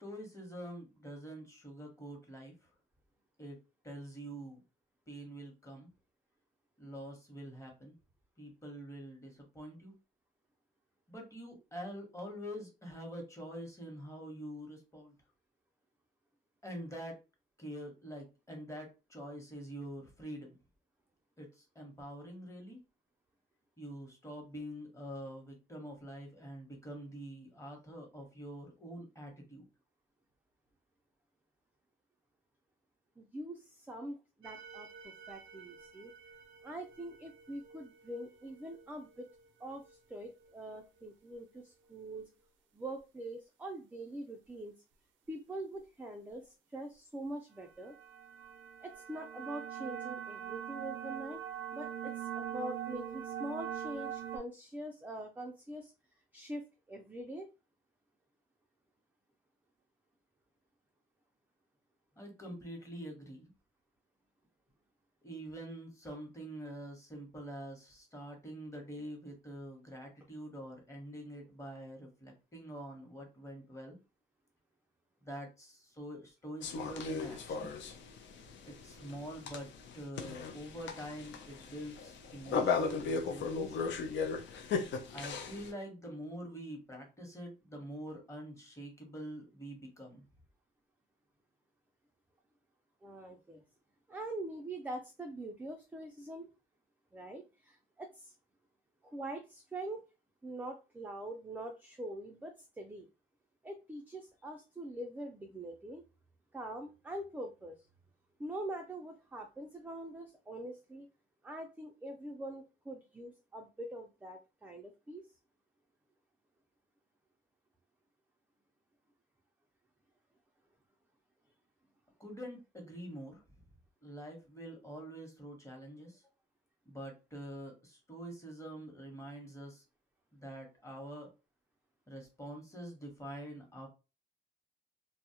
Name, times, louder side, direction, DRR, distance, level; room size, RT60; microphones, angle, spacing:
voice 1, 0.0-2.7 3.4-3.6 3.8-4.6 5.1-5.9 6.8-7.9 8.4-9.9 11.1-15.1 16.6-17.2 17.6-20.6 21.4-22.8 23.8-29.7 62.2-63.5 65.2-74.0 75.2-77.7 78.6-83.8 85.1-90.2 122.2-123.7 124.0-126.3 126.8-129.8 130.3-131.3 132.1-133.9, equal, 15° left, 1 dB, 1.0 m, -46 dB
voice 2, 33.2-36.1 36.6-39.3 39.6-42.3 42.7-44.7 45.3-48.0 48.8-51.4 51.7-55.9 56.3-57.5 93.0-93.6 94.1-96.5 97.1-98.3 99.0-100.0 100.4-103.1 103.6-106.0 106.5-107.8 108.4-111.1 111.4-115.3, right 1 dB, 10° right, 3 dB, 0.4 m, -44 dB
sound 1, 34.4-40.8 47.7-54.4, right 9 dB, 70° right, 0.5 m, -44 dB
sound 2, 76.6-85.7, left 5 dB, 65° left, 0.5 m, -37 dB
2.2 x 2.0 x 2.8 m, 0.29 s
cardioid pair, 90°, 20 cm